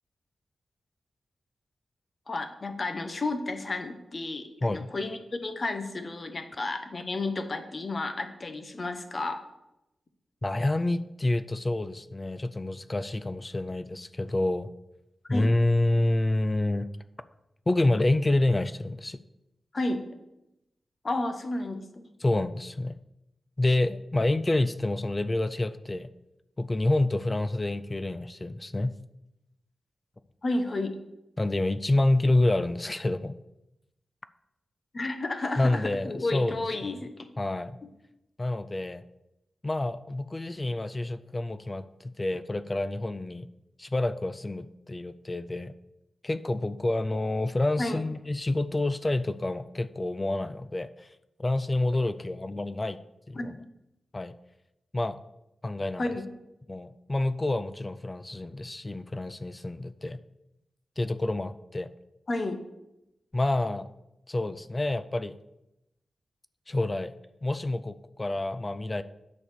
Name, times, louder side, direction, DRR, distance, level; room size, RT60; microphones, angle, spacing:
voice 1, 2.3-9.5 15.3-15.5 19.7-20.0 21.0-22.1 30.4-31.0 34.9-37.3 37.8-37.9 47.8-48.0 53.3-53.6 56.0-56.3 62.3-62.6, left 2 dB, 35° left, 7 dB, 0.9 m, -32 dB
voice 2, 10.4-14.7 15.3-16.9 17.7-19.2 22.2-22.9 23.6-26.1 26.6-29.0 31.4-33.3 35.6-36.5 37.4-37.7 38.4-39.0 39.6-43.5 43.8-45.7 46.2-51.1 51.4-53.0 53.3-53.5 54.1-54.3 54.9-55.2 55.6-56.0 56.7-60.2 61.0-61.9 63.3-63.9 64.3-65.3 66.7-67.1 67.4-69.0, left 2 dB, 20° left, 12 dB, 0.3 m, -28 dB
9.9 x 4.2 x 6.7 m, 0.90 s
wide cardioid pair, 145°, 0 cm